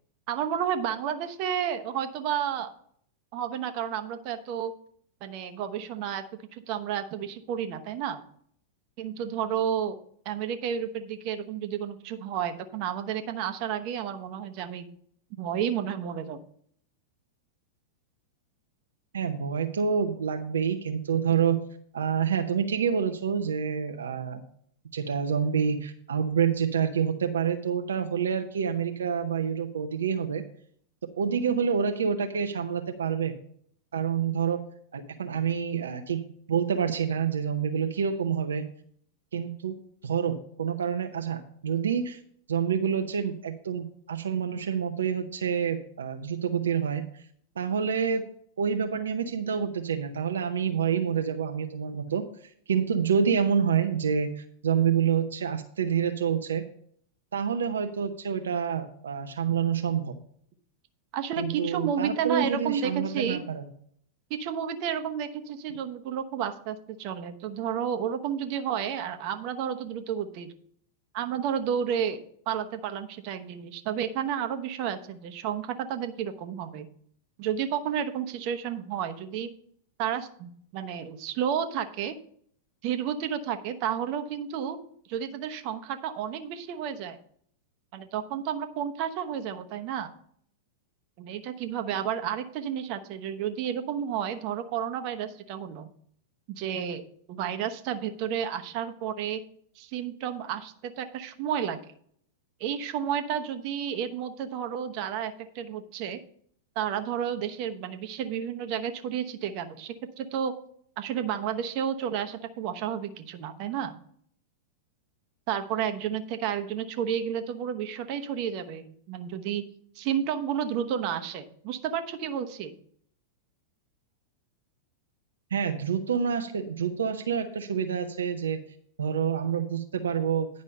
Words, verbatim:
আমার মনে হয় বাংলাদেশে হয়তোবা হবে না, কারণ আমরা তো এত মানে গবেষণা এত কিছু তো আমরা এত বেশি করি না, তাই না? কিন্তু ধরো আমেরিকা ইউরোপের দিকে এরকম যদি কোনো কিছু হয়, তখন আমাদের এখানে আসার আগেই আমার মনে হয় যে আমি ভয়েই মনে হয় মরে যাবো। হ্যাঁ, ভয় তো লাগবেই, কিন্তু ধরো আহ হ্যাঁ, তুমি ঠিকই বলেছো যে আহ যেটা জম্বি আউটব্রেক যেটা আর কি হতে পারে, তো ওটা হলে আর কি আমেরিকা বা ইউরোপ ওদিকেই হবে। তো ওদিকে হলে ওরা কি ওটাকে সামলাতে পারবে? কারণ ধরো আর এখন আমি আহ, ঠিক বলতে পারছি না যে জম্বিগুলো কিরকম হবে। কিন্তু ধরো কোনো কারণে, আচ্ছা, যদি জম্বিগুলো হচ্ছে একদম আসল মানুষের মতোই হচ্ছে আহ দ্রুত গতির হয়, তাহলে ওই ব্যাপার নিয়ে আমি চিন্তাও করতে চাই না, তাহলে আমি ভয়েই মরে যাব, আমিও তোমার মতো। কিন্তু যদি এমন হয় যে জম্বিগুলো হচ্ছে আস্তে ধীরে চলছে, তাহলে হয়তো হচ্ছে ওইটা আহ সামলানো সম্ভব। আসলে কিন্তু কিছু মুভিতে না তারপরেও যদি এরকম দেখেছি, সামলাতে না পারে। কিছু মুভিতে এরকম দেখেছি যে জমিগুলো খুব আস্তে আস্তে চলে। তো ধরো ওরকম যদি হয়, আর আমরা ধরো তো দ্রুত গতির, আমরা ধরো দৌড়ে পালাতে পারলাম, সেটা এক জিনিস। তবে এখানে আরো বিষয় আছে যে সংখ্যাটা তাদের কিরকম হবে। যদি কখনো এরকম সিচুয়েশন হয়, যদি তারা স- মানে স্লো থাকে, ধীরগতিরও থাকে, তাহলেও কিন্তু যদি তাদের সংখ্যাটা অনেক বেশি হয়ে যায়, মানে তখন তো আমরা কোণঠাসা হয়ে যাব, তাই না? মানে এটা কিভাবে? আবার আরেকটা জিনিস আছে যে যদি এরকম হয়, ধরো করোনা ভাইরাস যেটা হলো, যে ভাইরাসটা ভেতরে আসার পরে সিমটম আসতে তো একটা সময় লাগে। এই সময়টা যদি এর মধ্যে ধরো যারা এফেক্টেড হচ্ছে তারা ধরো দেশের মানে বিশ্বের বিভিন্ন জায়গায় ছড়িয়ে ছিটে গেল, সেক্ষেত্রে তো আসলে বাংলাদেশেও চলে আসাটা খুব অস্বাভাবিক কিছু না, তাই না? তারপরে একজনের থেকে আরেকজনের ছড়িয়ে গেলে তো পুরো বিশ্বটাই ছড়িয়ে যাবে, মানে যদি সিমটম গুলো দ্রুত না আসে। বুঝতে পারছো কি বলছি? হ্যাঁ, দ্রুত না আসলে, দ্রুত আসলেও একটা সুবিধা আছে যে ধরো আমরা বুঝতে পারবো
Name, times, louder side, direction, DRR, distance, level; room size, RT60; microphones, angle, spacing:
voice 1, 0.3-2.7 3.3-4.7 5.2-6.3 6.5-8.2 9.0-10.0 10.2-14.9 15.4-16.4 61.1-63.4 64.3-70.5 71.1-72.2 72.5-76.9 77.4-79.5 80.0-82.2 82.8-84.8 85.1-87.2 87.9-90.1 91.2-95.9 96.5-97.0 97.3-99.4 99.8-101.8 102.6-106.2 106.8-110.5 111.0-113.9 115.5-119.6 119.9-122.8, right 8 dB, 50° right, 8 dB, 1.0 m, -31 dB
voice 2, 19.1-21.6 21.9-24.4 24.9-30.4 31.2-33.3 33.9-34.6 34.9-36.2 36.5-38.7 39.3-39.7 40.0-42.2 42.5-47.1 47.6-48.2 48.6-52.2 52.7-56.6 57.3-60.1 61.4-63.7 125.5-128.6 129.0-130.5, right 7 dB, 75° right, 6 dB, 0.7 m, -27 dB
10.0 x 5.4 x 5.4 m, 0.63 s
figure-of-eight pair, 95°, 0 cm